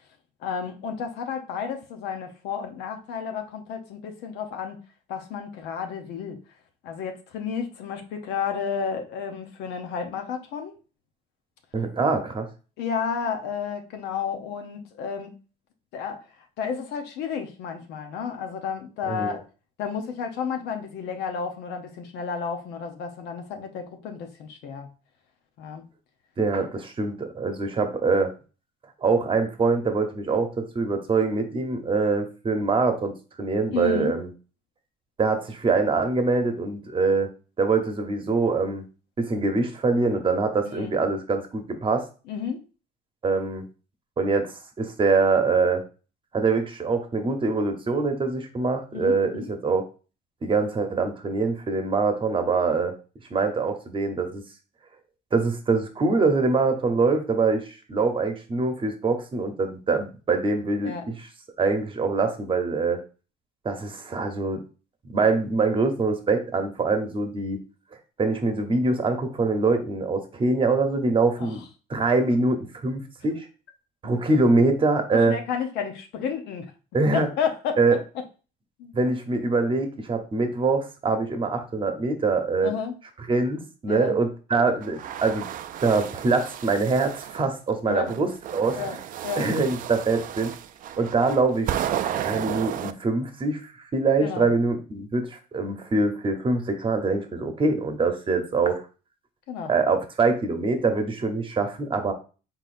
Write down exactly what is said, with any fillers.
Ähm, und das hat halt beides so seine Vor- und Nachteile, aber kommt halt so ein bisschen drauf an, was man gerade will. Also jetzt trainiere ich zum Beispiel gerade ähm, für einen Halbmarathon. Mhm. Ah, krass. Ja, äh, genau. Und ähm, da, da ist es halt schwierig manchmal, ne? Also da, da, Mhm. da muss ich halt schon manchmal ein bisschen länger laufen oder ein bisschen schneller laufen oder sowas. Und dann ist halt mit der Gruppe ein bisschen schwer. Ja. Ja, das stimmt. Also ich habe äh, auch einen Freund, der wollte mich auch dazu überzeugen, mit ihm äh, für einen Marathon zu trainieren, weil Mhm. ähm, der hat sich für einen angemeldet und äh, der wollte sowieso ein ähm, bisschen Gewicht verlieren und dann hat das irgendwie Mhm. alles ganz gut gepasst. Mhm. Ähm, und jetzt ist der, äh, hat er wirklich auch eine gute Evolution hinter sich gemacht, Mhm. äh, ist Mhm. jetzt auch die ganze Zeit am Trainieren für den Marathon, aber äh, ich meinte auch zu denen, dass es das ist, das ist cool, dass er den Marathon läuft, aber ich laufe eigentlich nur fürs Boxen und dann, dann, bei dem will Ja. ich es eigentlich auch lassen, weil äh, das ist also mein, mein größter Respekt an, vor allem so die, wenn ich mir so Videos angucke von den Leuten aus Kenia oder so, die laufen Och, drei Minuten fünfzig pro Kilometer. so schnell Äh, kann ich gar nicht sprinten. äh, wenn ich mir überlege, ich habe mittwochs, habe ich immer achthundert Meter äh, Aha. Sprints, ne? Ja. Und da, also, da platzt mein Herz fast aus meiner Ja. Brust aus, Ja. Ja. wenn ich da fest bin. Und da laufe ich drei Minuten fünfzig vielleicht, Genau. drei Minuten vierzig ähm, für, für fünf, sechs Mal, da denke ich mir so, okay, und das jetzt auch Genau. äh, auf zwei Kilometer würde ich schon nicht schaffen, aber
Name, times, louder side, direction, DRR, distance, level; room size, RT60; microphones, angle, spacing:
voice 1, 0.4-4.8 5.1-6.4 6.8-10.7 12.8-15.4 15.9-16.2 16.6-19.4 19.8-24.9 25.6-25.9 33.7-34.2 40.6-41.0 42.3-42.6 48.9-49.5 60.8-61.1 71.4-71.6 75.1-76.7 77.1-77.8 78.8-78.9 82.6-82.9 83.9-84.2 87.9-88.1 88.7-89.5 94.2-94.5 99.5-99.7, left 6 dB, 85° left, 6 dB, 0.8 m, -31 dB
voice 2, 11.7-12.5 19.1-19.4 26.4-28.3 29.0-34.3 35.2-37.3 37.6-38.8 39.2-42.1 43.2-43.6 44.2-45.8 46.3-49.9 50.4-52.9 53.3-54.4 55.3-61.3 61.6-63.0 63.6-64.6 65.1-67.6 68.2-71.6 71.9-73.5 74.0-75.4 76.9-77.3 77.8-78.0 78.9-82.7 83.3-85.5 85.8-88.9 89.4-90.5 91.0-91.7 92.1-98.8 99.6-102.1, right 3 dB, 30° right, 6 dB, 0.9 m, -24 dB
sound 1, 84.8-87.4 88.1-92.9, right 10 dB, 55° right, 0.4 m, -33 dB
4.0 x 4.0 x 2.5 m, 0.34 s
cardioid pair, 110°, 17 cm